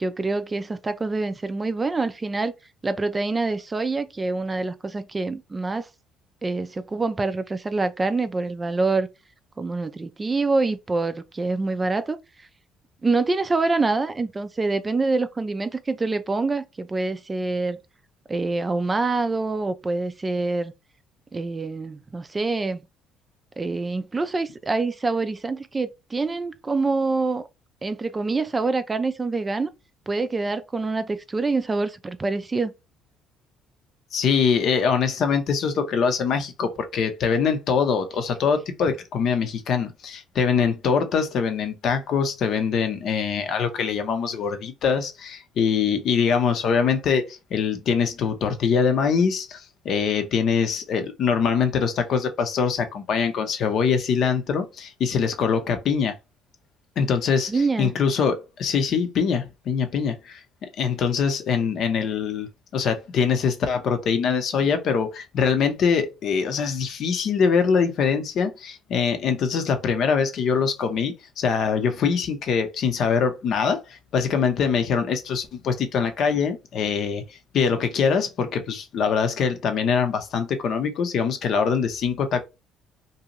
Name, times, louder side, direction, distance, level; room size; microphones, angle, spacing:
voice 1, 0.0-2.5 2.8-5.9 6.4-9.1 9.6-12.2 13.0-17.8 18.3-20.7 21.3-22.8 23.6-27.5 27.8-29.7 30.1-32.7 57.5-57.9, right 3 dB, 25° right, 0.4 m, -25 dB
voice 2, 34.1-56.1 57.0-82.4, left 6 dB, 60° left, 0.7 m, -23 dB
2.7 x 2.3 x 2.9 m
hypercardioid pair, 60°, 0 cm